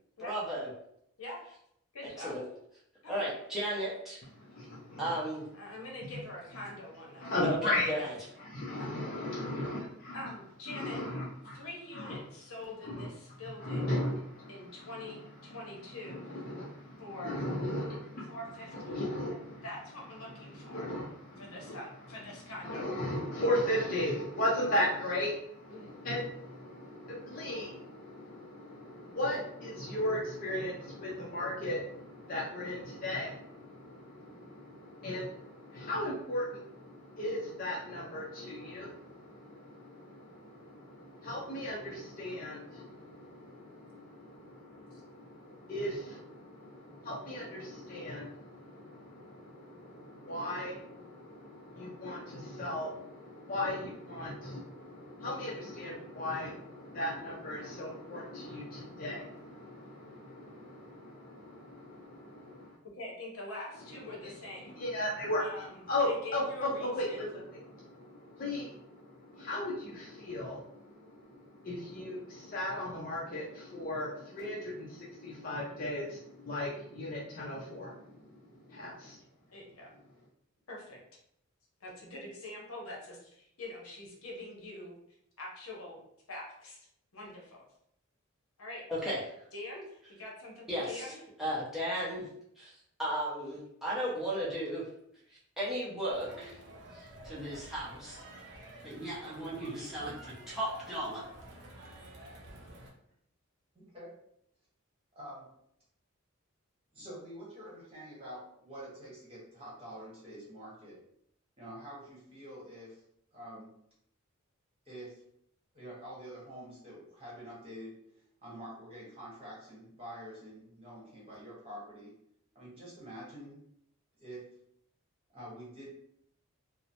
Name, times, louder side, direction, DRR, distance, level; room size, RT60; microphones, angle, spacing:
voice 1, 0.2-0.7 2.2-2.4 3.1-4.2 5.0-5.4 7.4-8.2 88.9-89.2 90.7-91.1 91.4-92.2 92.6-92.7 93.0-94.9 95.6-96.6 96.9-98.2 98.8-101.2, equal, ahead, -9 dB, 0.6 m, -35 dB
voice 2, 1.2-1.5 1.9-2.3 3.0-3.3 5.5-7.5 8.0-8.1 8.8-8.9 10.1-11.0 11.5-13.9 14.5-16.4 17.0-17.4 18.3-19.0 19.6-20.9 21.4-22.8 25.6-26.0 62.8-64.8 65.4-65.8 66.1-67.2 79.5-79.9 80.7-81.0 81.8-85.0 85.4-86.0 86.3-86.8 87.1-87.6 88.6-88.8 89.5-91.1, left 1 dB, 70° left, -2 dB, 0.8 m, -44 dB
voice 3, 4.4-5.1 7.2-7.9 8.4-10.3 10.7-11.6 11.9-12.2 12.8-13.1 13.6-15.6 16.0-18.4 18.7-19.6 20.2-21.8 22.6-62.8 64.2-64.3 64.6-65.4 65.9-79.2, left 1 dB, 40° left, -4 dB, 0.5 m, -37 dB
Crowd, 96.1-102.9, right 1 dB, 50° right, 0.5 m, -50 dB
voice 4, 103.7-104.1 105.1-105.5 106.9-111.0 111.6-112.9 113.3-113.7 114.8-115.1 115.7-117.9 118.4-122.1 122.5-123.6 124.2-124.4 125.3-125.9, equal, 25° right, -7 dB, 1.0 m, -47 dB
2.8 x 2.0 x 2.6 m, 0.71 s
head